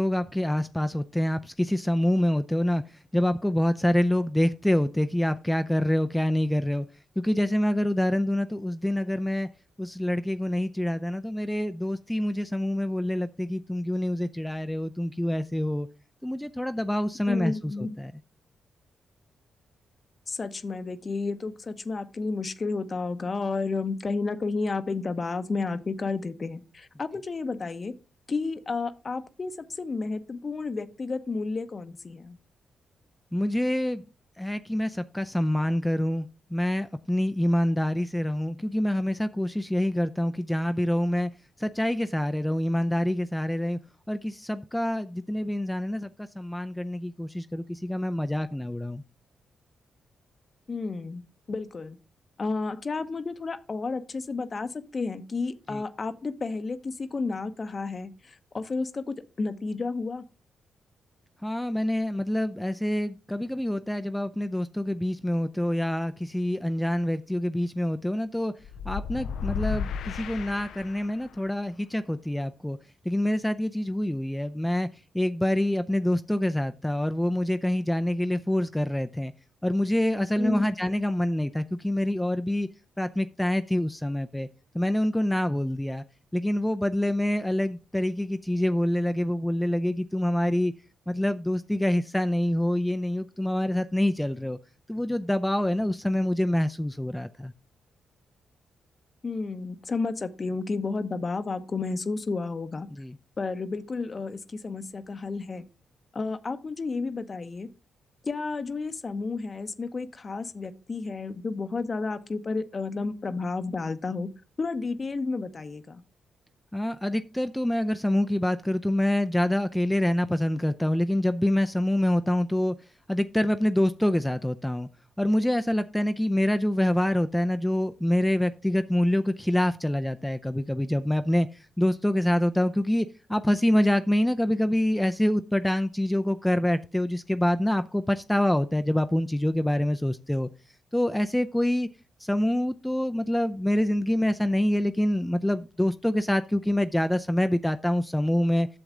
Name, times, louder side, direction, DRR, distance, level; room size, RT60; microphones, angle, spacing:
voice 1, 0.0-2.8 3.1-6.9 7.2-9.5 9.8-15.9 16.2-18.1 33.3-34.0 34.4-41.3 41.6-43.8 44.1-49.0 55.7-55.8 61.4-68.5 68.9-72.8 73.1-74.9 75.1-79.3 79.6-82.7 83.0-84.5 84.7-86.0 86.3-90.7 91.1-94.6 94.9-97.5 103.0-103.1 116.7-122.7 123.1-124.9 125.2-131.5 131.8-140.5 140.9-141.9 142.2-148.7, left 1 dB, 10° left, 9 dB, 0.5 m, -26 dB
voice 2, 17.3-18.0 20.3-27.9 28.3-32.4 50.7-51.2 51.5-52.0 52.4-60.2 80.4-80.7 99.2-102.9 103.4-105.7 106.1-107.7 108.2-114.3 114.6-116.0, left 4 dB, 45° left, 11 dB, 0.8 m, -31 dB
sound 1, 68.6-71.3, left 7 dB, 75° left, 0.4 m, -33 dB
9.0 x 7.0 x 3.7 m, 0.32 s
hypercardioid pair, 40°, 0 cm